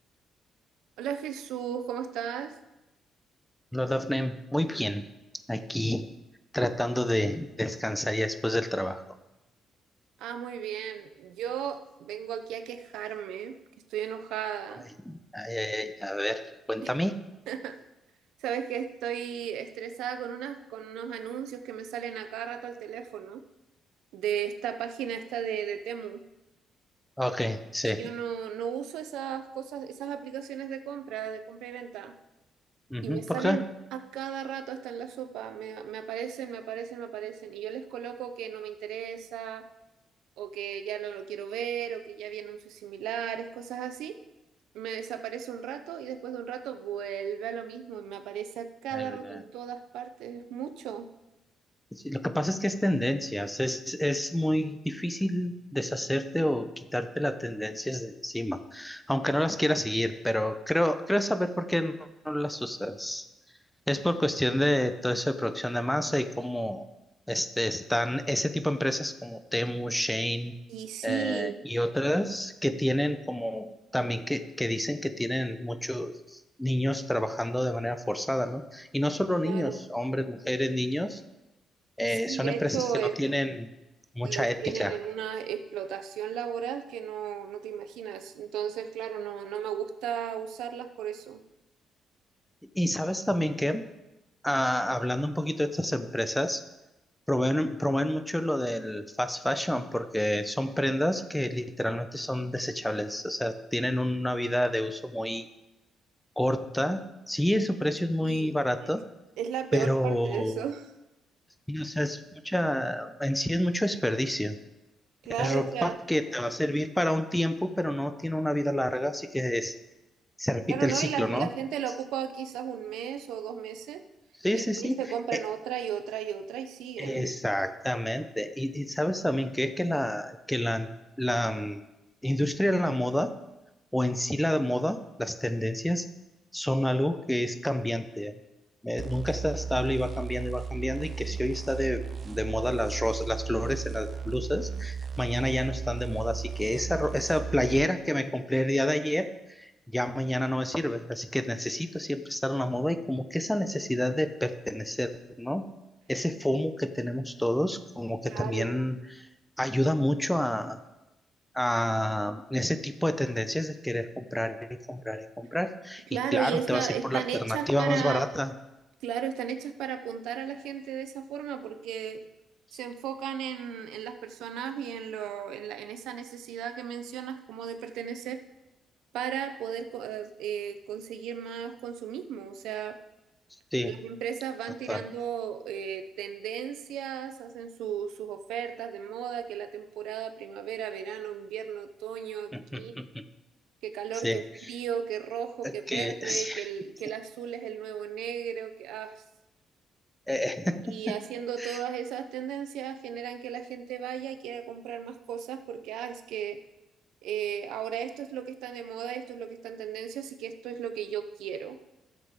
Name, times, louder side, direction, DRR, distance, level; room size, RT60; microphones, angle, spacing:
voice 1, 1.0-2.5 10.2-13.6 13.9-14.8 16.8-16.9 17.5-17.8 18.4-23.4 24.1-26.2 27.8-32.2 33.0-33.6 33.9-39.6 40.4-44.2 44.7-51.1 70.7-71.6 79.4-79.8 82.3-83.1 84.2-91.4 108.2-108.5 109.4-110.9 115.2-116.0 120.7-124.0 124.5-127.2 158.2-158.8 166.1-168.2 169.0-172.2 172.7-178.4 179.1-183.0 183.8-192.9 193.8-194.4 194.7-199.2 200.9-206.6 207.2-211.8, right 9 dB, 90° right, 9 dB, 0.6 m, -35 dB
voice 2, 3.7-5.1 5.5-6.0 6.5-9.0 15.1-16.4 16.7-17.2 27.2-28.0 32.9-33.6 48.9-49.4 51.9-61.9 62.2-63.3 63.9-66.9 67.3-70.6 71.0-81.2 82.0-83.7 84.1-84.9 92.7-93.8 94.4-96.6 97.3-105.5 106.4-109.1 109.7-110.5 111.7-114.6 115.4-119.7 120.4-121.5 124.4-125.0 127.0-130.9 131.2-131.8 132.2-133.3 133.9-136.1 136.5-138.4 138.8-155.6 156.1-159.3 159.6-160.8 161.5-166.0 166.3-168.5 183.7-183.9 184.9-185.0 192.5-193.2 194.2-194.4 195.6-196.7 200.3-201.2 201.6-201.8, equal, 5° left, 10 dB, 0.7 m, -29 dB
sound 1, 139.0-147.9, right 6 dB, 45° right, 0.3 m, -36 dB
13.0 x 7.4 x 3.7 m, 0.99 s
cardioid pair, 90°, 0 cm